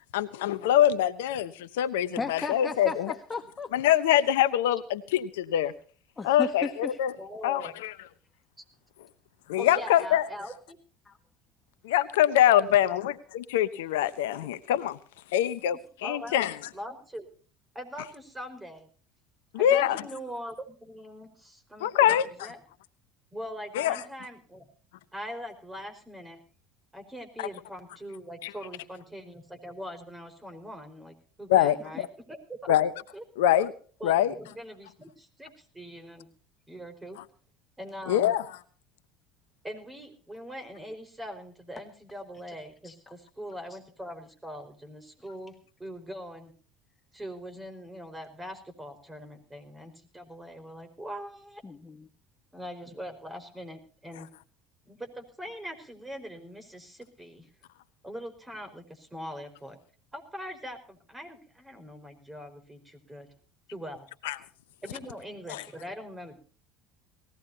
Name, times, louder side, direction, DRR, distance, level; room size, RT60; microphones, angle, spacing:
voice 1, 0.1-3.1 3.7-5.7 6.2-7.1 7.4-7.9 9.5-10.3 11.8-15.0 15.3-16.5 19.5-20.0 21.8-22.5 23.7-24.0 27.4-27.5 28.4-28.5 31.5-31.8 32.7-32.9 33.4-33.7 34.0-34.3 38.1-38.4 64.2-64.4 65.5-65.6, left 11 dB, 75° left, 14 dB, 0.8 m, -24 dB
voice 2, 2.2-3.7 6.2-7.0 11.0-11.2 42.5-42.6 42.8-42.9 51.6-52.1, left 4 dB, 25° left, 7 dB, 1.6 m, -35 dB
voice 3, 7.2-7.7 8.6-8.7 9.5-10.8 12.9-13.0 16.0-16.5 16.7-17.3 17.7-18.9 19.6-22.1 22.4-22.6 23.3-24.7 25.1-26.4 26.9-32.7 33.1-33.2 34.0-36.3 36.7-37.2 37.8-38.3 39.6-45.5 45.8-46.5 47.1-51.6 52.5-54.3 54.9-57.5 58.0-59.8 60.1-63.3 63.7-64.1 64.8-66.4, equal, 15° right, 7 dB, 4.8 m, -42 dB
20.0 x 16.5 x 2.8 m, 0.41 s
hypercardioid pair, 75°, 0 cm